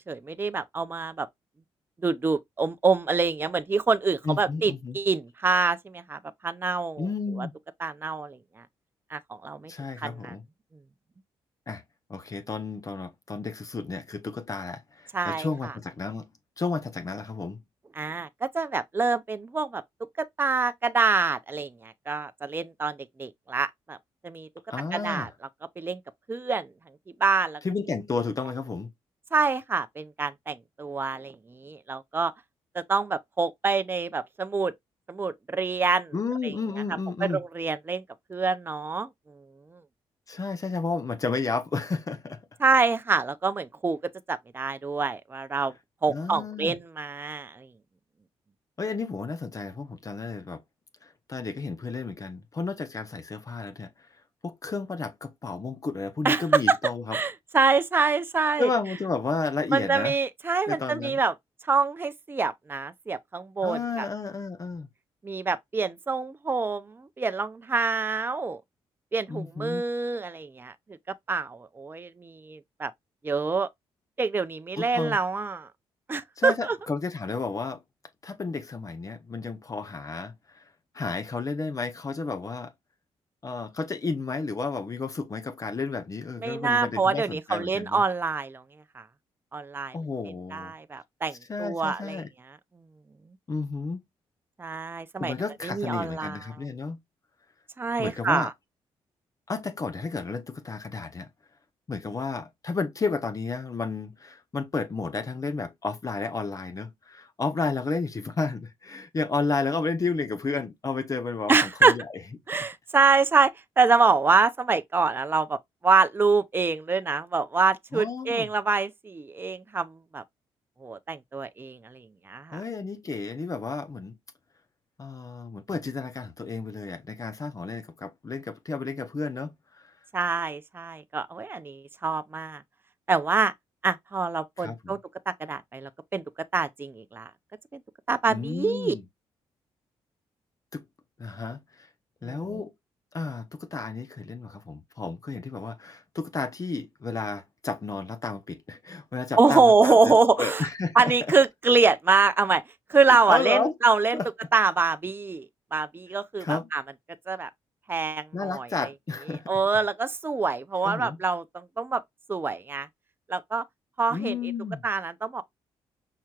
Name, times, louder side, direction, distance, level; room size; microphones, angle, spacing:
voice 1, 0.1-1.3 2.0-7.0 7.4-7.5 7.8-8.4 9.1-9.7 10.0-10.3 15.1-15.7 18.0-19.8 20.4-24.0 24.2-24.5 24.9-25.3 25.8-26.0 26.3-26.7 27.2-27.6 29.3-31.3 31.6-32.3 32.7-34.7 35.1-36.1 36.4-36.5 37.2-38.0 38.3-39.1 42.6-44.0 44.3-45.7 46.0-47.7 56.2-56.8 57.1-58.7 59.7-61.3 61.7-64.1 65.2-66.8 67.2-68.6 69.1-70.7 71.3-72.9 73.2-73.7 74.2-75.7 76.1-76.8 86.4-88.6 89.0-89.1 89.5-90.0 90.5-92.2 94.6-95.3 95.6-96.4 97.8-98.5 111.5-112.0 112.5-115.6 115.8-120.2 120.8-122.0 122.3-122.6 130.1-132.6 133.1-133.5 133.8-135.0 135.3-136.2 136.5-137.3 138.1-138.9 142.2-142.6 149.4-150.7 151.0-152.6 152.9-154.2 154.5-155.5 155.7-156.8 157.3-157.5 157.9-158.7 159.5-162.0 162.3-162.9 163.3-163.6 164.0-164.3 164.8-165.4, right 4 dB, 20° right, 0.5 m, -25 dB
voice 2, 4.2-5.0 7.0-7.5 9.7-10.4 11.7-11.8 12.1-16.3 16.6-17.6 24.7-25.3 27.6-28.9 36.1-37.4 40.3-42.4 46.1-46.7 48.8-50.6 51.0-53.9 54.4-57.2 58.6-60.2 60.7-61.2 63.6-64.9 69.3-69.8 74.8-75.2 76.4-77.8 78.2-80.6 80.9-82.7 83.4-88.0 89.9-90.7 91.5-92.3 93.5-94.0 95.2-97.0 98.0-98.5 99.5-101.3 101.9-112.2 112.5-112.6 117.9-118.5 122.5-124.1 125.0-129.9 134.6-135.0 138.3-139.0 140.7-140.8 141.2-141.9 142.2-142.7 143.1-151.1 153.1-153.7 154.1-154.3 156.4-156.7 158.3-159.5 160.8-161.2 164.1-164.8, left 4 dB, 35° left, 0.7 m, -32 dB
5.7 x 3.0 x 2.3 m
cardioid pair, 75°, 10 cm